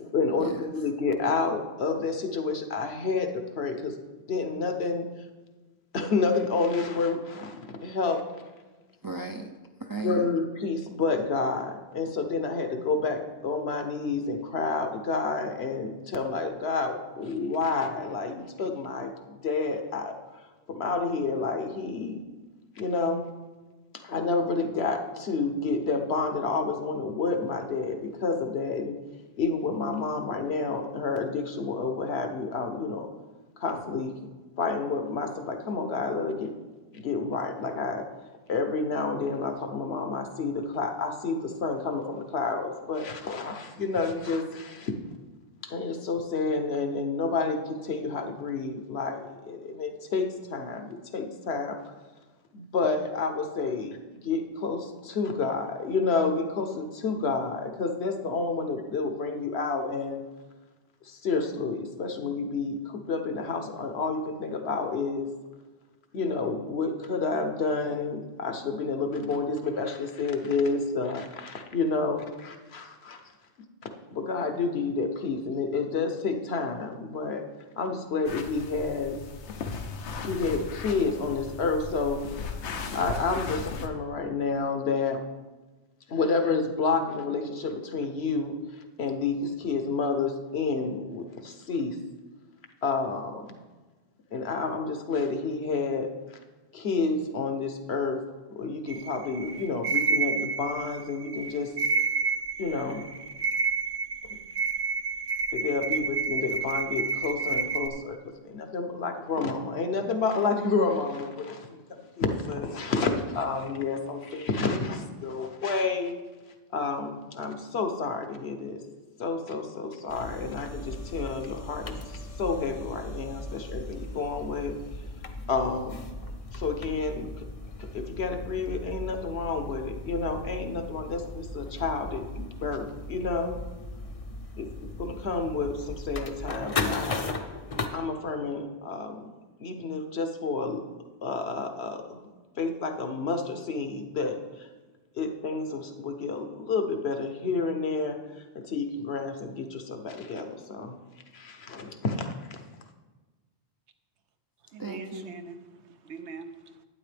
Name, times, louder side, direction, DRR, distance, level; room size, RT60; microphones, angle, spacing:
voice 1, 0.0-0.5 0.8-3.9 4.3-5.0 5.9-8.2 10.0-20.4 20.7-22.2 22.8-23.3 24.0-29.0 29.4-33.1 33.6-34.1 34.6-36.5 36.9-38.0 38.5-44.9 45.6-51.8 52.5-60.2 61.0-65.3 66.1-73.2 74.1-77.4 77.8-79.2 80.2-82.5 82.9-85.2 86.1-92.0 92.8-93.6 94.3-96.4 96.7-98.2 98.5-101.7 102.6-103.1 104.2-104.4 105.5-108.2 108.4-116.2 116.7-118.8 119.2-124.7 125.5-126.2 126.5-127.5 127.8-133.5 134.6-137.3 137.9-139.2 139.6-140.8 141.2-142.2 142.6-144.7 145.1-148.2 148.5-151.0 151.3-152.6, left 4 dB, 70° left, 6 dB, 1.2 m, -30 dB
voice 2, 9.0-10.3 154.8-155.3, right 3 dB, 30° right, 4 dB, 0.4 m, -36 dB
sound 1, 78.3-83.9, left 4 dB, 90° left, 1.1 m, -37 dB
sound 2, 98.9-107.9, right 5 dB, 55° right, 0.7 m, -29 dB
sound 3, 120.1-137.9, left 2 dB, 40° left, 0.7 m, -37 dB
voice 3, 154.7-156.8, right 5 dB, 80° right, 9 dB, 1.1 m, -43 dB
11.5 x 9.2 x 3.4 m, 1.3 s
omnidirectional pair, 1.1 m